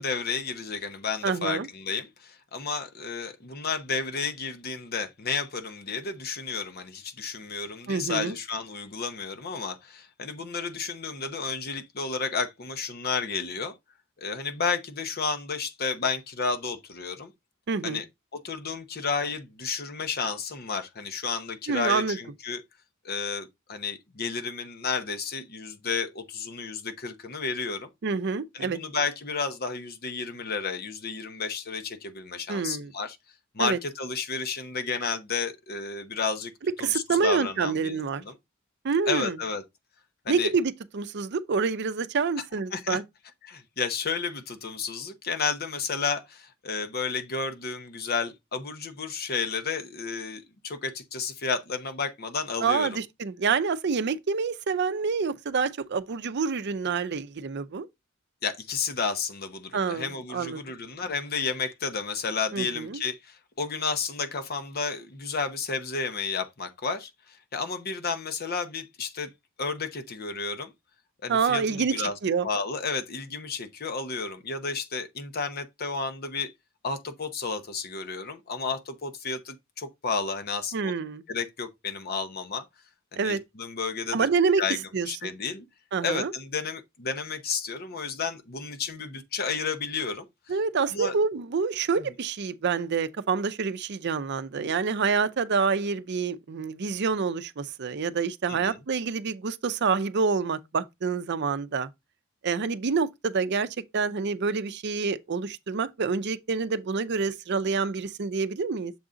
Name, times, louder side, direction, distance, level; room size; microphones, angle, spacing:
voice 1, 0.0-13.7 14.2-17.3 17.8-18.0 18.3-22.6 23.0-27.9 28.5-33.2 33.5-36.5 36.8-38.3 39.0-39.6 40.2-40.5 42.7-43.0 43.4-52.9 58.4-69.3 69.6-70.7 71.2-72.1 72.4-76.5 76.8-80.9 81.3-82.6 83.1-84.3 84.6-84.8 85.1-85.7 86.0-90.3 90.9-91.1 98.5-98.8, left 5 dB, 50° left, 0.8 m, -32 dB
voice 2, 1.2-1.7 7.9-8.3 17.7-18.0 21.7-22.2 28.0-28.8 32.5-32.9 33.6-33.8 36.8-38.2 38.8-39.4 40.3-43.0 52.6-57.9 59.7-60.6 62.5-63.0 71.3-72.5 80.7-81.2 83.1-83.4 84.1-84.6 84.9-85.1 85.9-86.3 90.5-101.9 102.4-108.9, right 5 dB, 55° right, 0.5 m, -27 dB
7.0 x 3.8 x 3.8 m
head